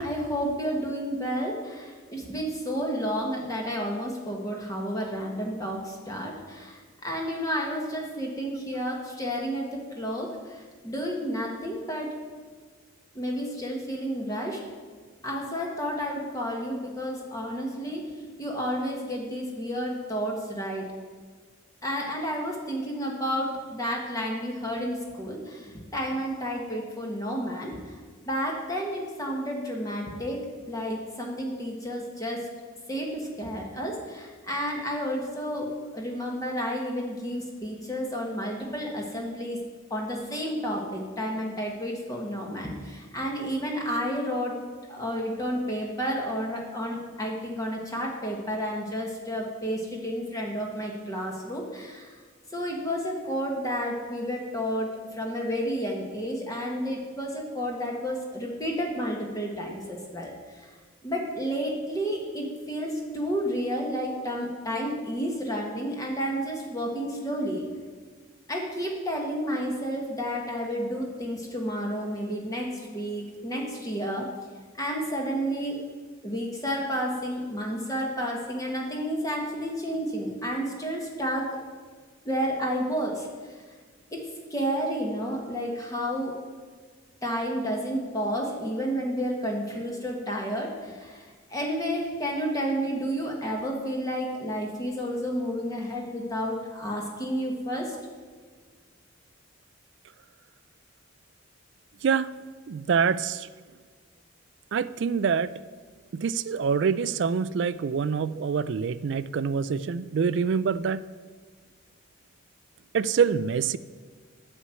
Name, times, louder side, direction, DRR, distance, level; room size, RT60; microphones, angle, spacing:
voice 1, 0.0-12.1 13.1-14.6 15.2-18.0 18.4-20.9 21.8-27.9 28.2-32.4 32.9-35.7 35.9-39.6 39.9-44.5 44.9-52.2 52.5-60.7 61.0-67.6 68.5-74.3 74.8-75.8 76.2-81.6 82.2-83.3 84.1-84.2 84.5-86.4 87.2-98.0, equal, 15° left, -1 dB, 1.4 m, -31 dB
voice 2, 102.7-103.5 104.7-105.5 106.1-111.0 112.9-113.8, right 6 dB, 60° right, 16 dB, 0.3 m, -25 dB
11.5 x 4.5 x 7.6 m, 1.5 s
head